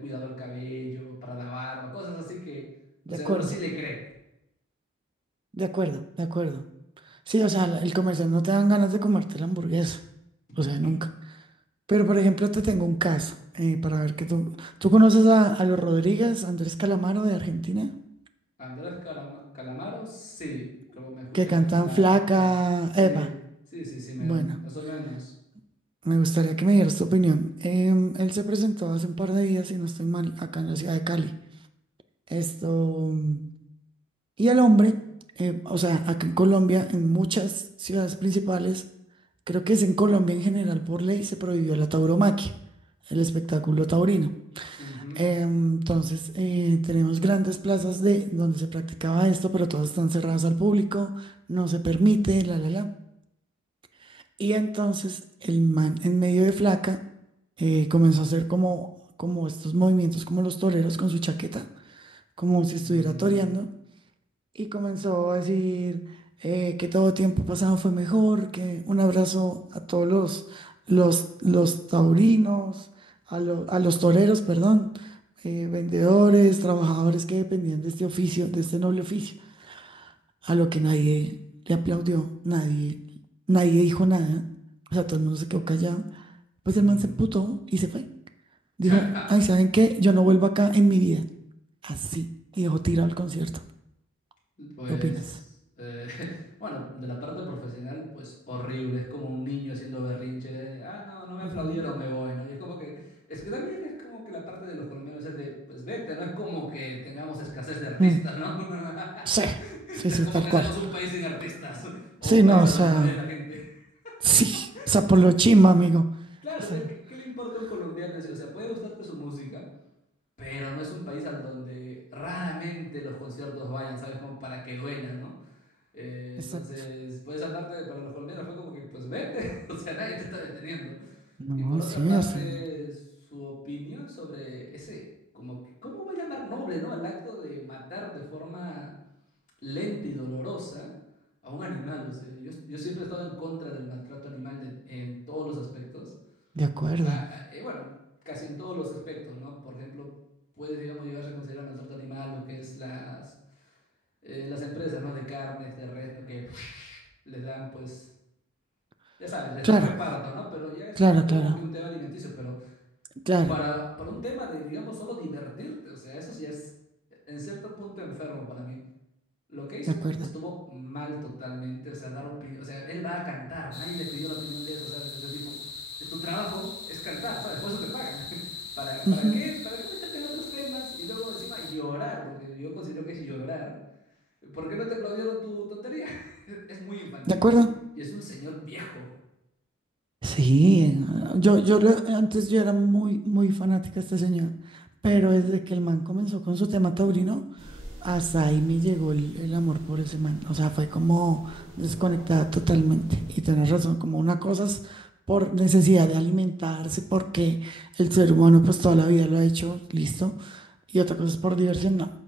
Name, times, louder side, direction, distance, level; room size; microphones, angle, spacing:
voice 1, 0.0-2.7 3.1-4.0 18.6-20.6 20.9-22.5 23.0-23.3 23.7-25.3 44.8-45.2 62.8-63.4 86.7-87.2 88.8-89.3 94.6-95.2 95.8-114.4 114.7-115.2 116.4-119.6 120.4-125.3 125.9-131.1 131.6-133.0 133.3-135.1 135.3-138.9 139.6-140.9 141.4-146.1 147.0-147.9 148.3-150.1 150.6-153.3 154.2-158.0 159.2-162.7 163.5-166.6 167.3-168.8 169.5-175.6 176.1-183.7 184.4-187.6 188.0-189.1, equal, 35° left, 2.5 m, -36 dB
voice 2, 3.1-3.5 5.6-6.7 7.3-10.0 10.6-11.0 11.9-17.9 21.3-23.3 24.2-24.6 26.0-31.3 32.3-33.6 34.4-35.1 35.4-38.8 39.5-42.5 43.1-52.9 54.4-57.0 57.6-58.9 59.2-61.7 62.4-63.7 64.6-66.1 66.4-72.8 73.3-75.1 75.4-79.3 79.7-80.1 80.4-81.3 81.7-83.0 83.5-84.4 84.9-86.0 86.7-88.1 88.8-89.0 89.3-91.3 91.8-92.3 92.6-93.5 94.9-95.2 101.4-101.8 108.0-108.2 109.3-109.6 110.0-110.7 112.2-113.2 114.2-116.2 116.7-116.8 126.5-126.6 131.4-132.6 146.6-147.2 159.6-159.9 161.0-161.6 163.3-163.5 169.9-170.3 179.1-179.4 187.3-187.8 190.2-197.4 198.0-210.7 210.9-212.1, right 2 dB, 25° right, 0.4 m, -23 dB
sound 1, 173.7-181.7, left 5 dB, 80° left, 1.4 m, -39 dB
sound 2, 197.6-203.4, equal, 80° right, 1.8 m, -45 dB
11.0 x 6.3 x 2.8 m
head